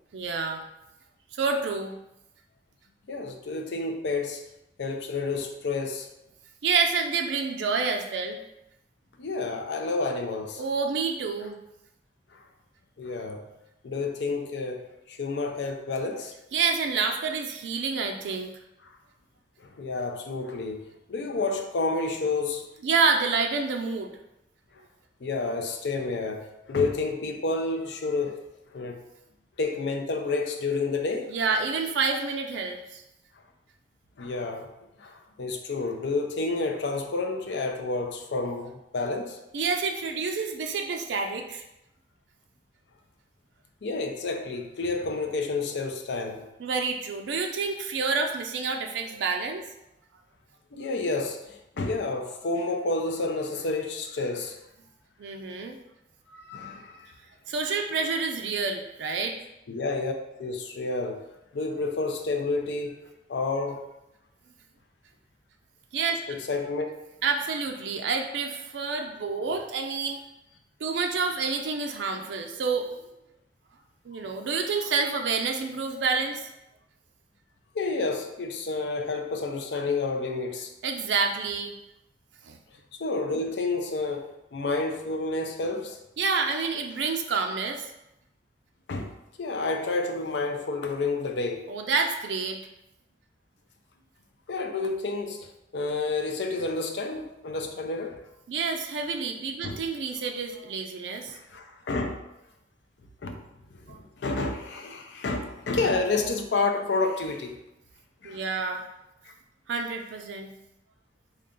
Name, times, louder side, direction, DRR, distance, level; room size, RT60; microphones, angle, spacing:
voice 1, 0.1-0.6 1.3-2.0 6.6-8.4 10.6-11.5 16.5-18.5 22.8-24.1 31.3-33.0 39.5-41.6 46.6-49.7 55.2-55.8 57.5-59.4 65.9-66.2 67.2-70.2 70.8-72.9 74.1-76.5 80.8-81.7 82.5-82.6 86.2-87.9 91.7-92.6 98.5-101.3 103.9-104.0 108.2-108.8 109.7-110.5, right 4 dB, 85° right, 3 dB, 0.4 m, -28 dB
voice 2, 3.1-4.4 4.8-6.1 9.2-10.7 12.3-12.5 13.0-13.5 13.8-16.3 18.8-19.0 19.6-22.6 25.2-28.4 28.7-29.0 29.6-31.4 34.2-34.7 35.0-39.4 43.8-46.5 50.7-54.6 56.3-57.1 59.7-61.3 61.5-63.0 63.3-63.8 66.3-66.9 74.1-74.2 77.7-80.7 83.0-86.0 86.9-87.0 88.9-89.1 89.4-91.6 94.5-98.2 99.6-99.8 101.3-102.2 103.2-103.4 103.7-107.6 108.2-108.5 109.2-109.3, left 3 dB, 75° left, 4 dB, 0.5 m, -30 dB
3.8 x 2.4 x 3.7 m, 0.87 s
head